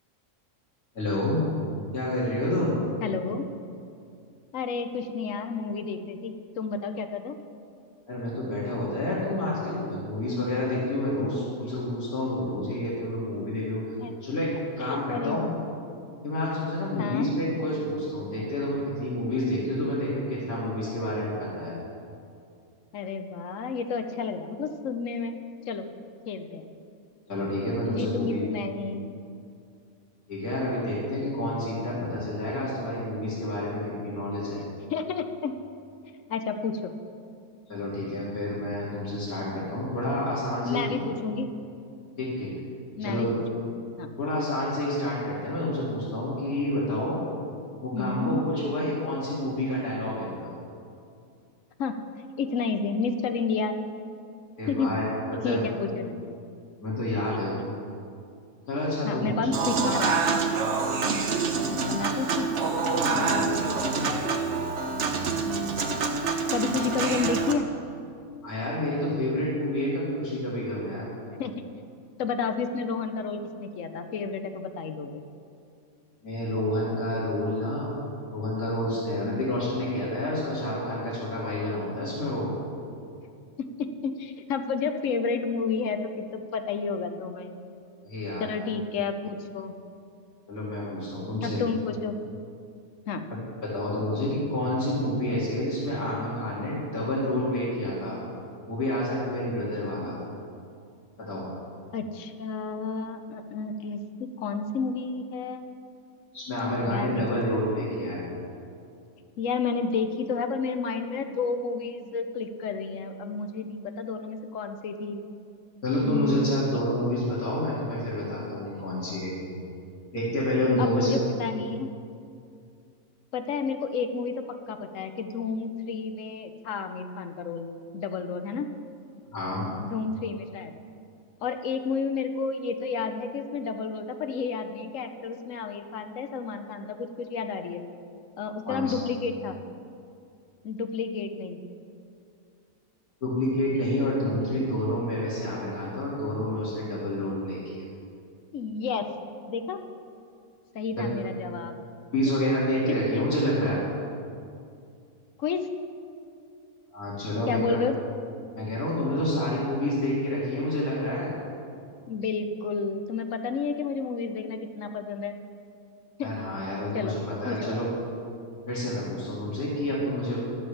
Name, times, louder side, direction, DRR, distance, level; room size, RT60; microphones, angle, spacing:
voice 1, 0.9-1.4 1.9-2.8 8.1-13.8 14.2-14.5 14.8-15.5 16.2-21.7 27.3-28.4 30.3-34.6 37.7-41.0 42.2-42.5 43.0-43.4 44.2-47.2 47.8-50.5 54.6-55.6 56.8-57.5 58.7-59.4 68.4-71.1 76.2-78.0 78.3-82.5 88.0-88.4 90.5-91.6 93.6-98.2 98.7-100.2 101.2-101.4 106.3-108.2 115.8-119.6 120.1-121.1 129.3-129.7 138.6-138.9 143.2-147.8 150.9-151.1 152.1-153.8 156.9-157.8 158.5-161.3 166.2-167.9 168.7-170.4, left 1 dB, 90° left, -8 dB, 2.7 m, -29 dB
voice 2, 3.0-3.5 4.5-7.4 14.0-14.2 14.8-15.5 17.0-17.3 22.9-25.4 25.7-25.9 26.3-26.6 27.9-29.1 34.9-35.5 36.3-36.9 40.6-41.5 43.0-43.6 44.0-44.1 47.9-48.4 51.8-51.9 52.4-53.8 54.7-54.9 55.4-56.3 57.3-57.4 59.0-60.3 61.7-62.5 63.1-66.0 66.5-67.7 71.4-71.5 72.2-75.2 79.3-79.5 83.6-87.6 88.4-89.7 91.4-92.2 93.1-93.3 101.9-105.7 106.9-107.6 109.4-115.2 116.0-116.8 120.8-121.9 123.3-128.7 129.8-130.7 131.4-137.8 138.4-139.6 140.6-141.6 148.5-149.1 149.5-149.8 150.7-151.8 152.3-152.4 152.8-153.2 155.4-155.7 157.5-158.0 162.1-165.4 166.2-166.4 166.9-167.2 167.4-167.7, left 5 dB, 65° left, 8 dB, 1.0 m, -31 dB
Human voice / Acoustic guitar / Piano, 59.5-67.5, right 4 dB, 55° right, 1.1 m, -27 dB
14.0 x 11.5 x 3.3 m, 2.4 s
omnidirectional pair, 1.5 m